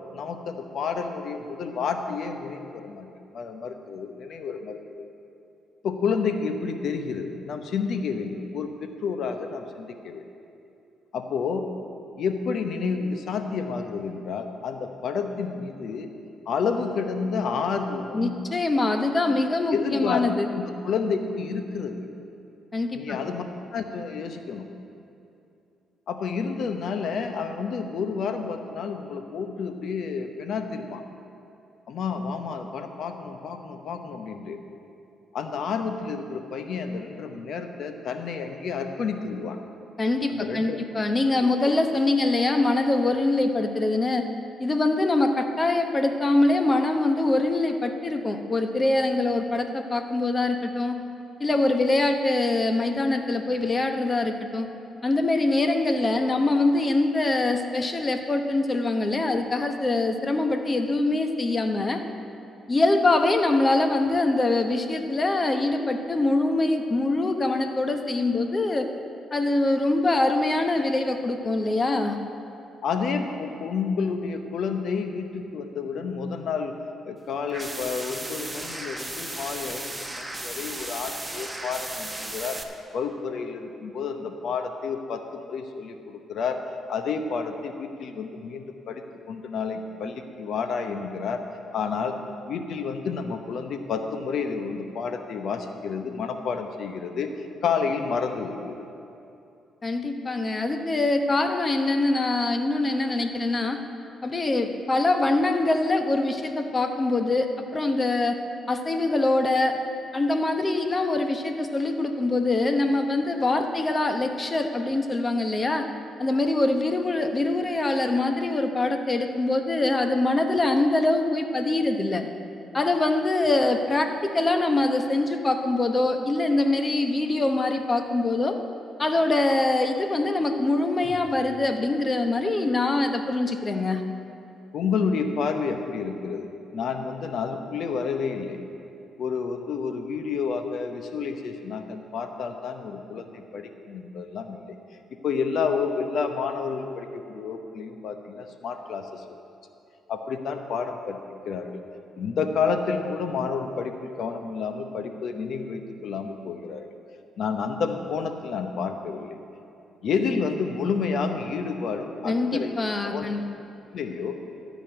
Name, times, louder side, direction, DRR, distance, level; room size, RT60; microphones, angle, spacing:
voice 1, 0.1-3.1 3.3-5.1 5.8-10.2 11.1-11.7 12.2-16.1 16.5-18.3 19.7-22.1 22.9-23.4 23.7-24.7 26.1-31.0 31.9-34.6 35.3-39.6 40.3-40.8 72.8-76.7 77.0-82.6 82.9-86.6 86.9-89.0 89.3-91.4 91.7-92.2 92.5-97.3 97.6-98.9 134.7-138.6 139.2-144.6 145.2-149.2 150.1-151.2 151.4-151.8 152.2-156.9 157.4-159.4 160.0-162.7 163.0-163.2 163.9-164.4, left 5 dB, 65° left, 6 dB, 0.9 m, -30 dB
voice 2, 18.1-20.5 22.7-23.2 40.0-44.3 44.6-51.0 51.4-54.7 55.0-62.0 62.7-68.9 69.3-72.2 99.8-103.8 104.2-108.4 108.7-109.8 110.1-115.9 116.2-122.2 122.7-128.6 129.0-134.0 162.2-163.4, left 2 dB, 30° left, 6 dB, 0.9 m, -24 dB
frightening demon noise, 77.5-82.6, right 1 dB, 15° right, 0.9 m, -35 dB
12.0 x 5.1 x 8.8 m, 2.7 s
cardioid pair, 90°, 0 cm